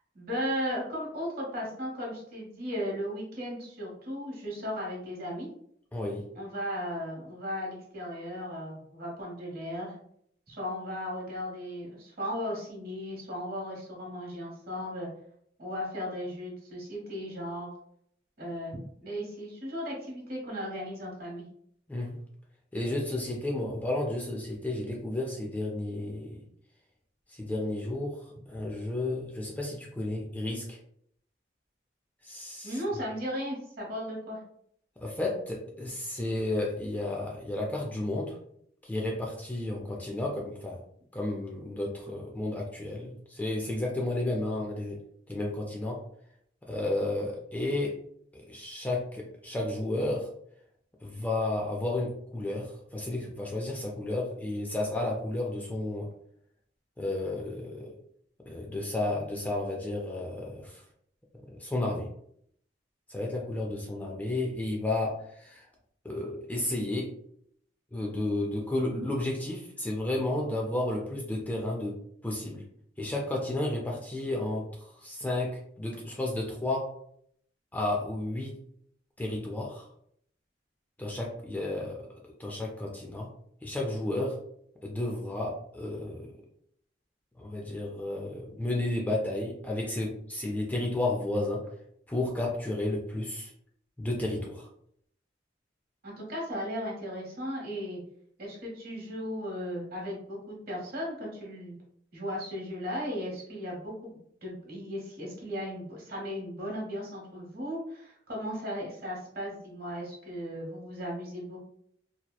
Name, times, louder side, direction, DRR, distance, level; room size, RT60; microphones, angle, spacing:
voice 1, 0.1-5.5 6.3-9.9 10.5-15.1 15.6-17.7 18.4-21.4 32.6-34.4 96.0-98.0 98.4-101.7 102.1-111.6, equal, 55° right, -2 dB, 1.0 m, -36 dB
voice 2, 5.9-6.2 21.9-22.2 22.7-26.4 27.3-30.8 32.2-32.8 35.0-38.4 38.8-40.8 41.1-45.0 45.3-46.0 46.7-48.0 48.3-50.3 51.0-56.1 57.0-58.0 58.5-60.8 61.5-62.1 63.1-65.6 66.0-67.1 67.9-72.6 73.0-74.7 75.0-76.9 77.7-78.5 79.2-79.9 81.0-82.0 82.4-83.3 83.6-84.4 84.8-86.3 87.4-91.6 92.1-93.5 94.0-94.7, left 2 dB, 10° left, -1 dB, 0.3 m, -32 dB
2.7 x 2.0 x 2.3 m, 0.68 s
head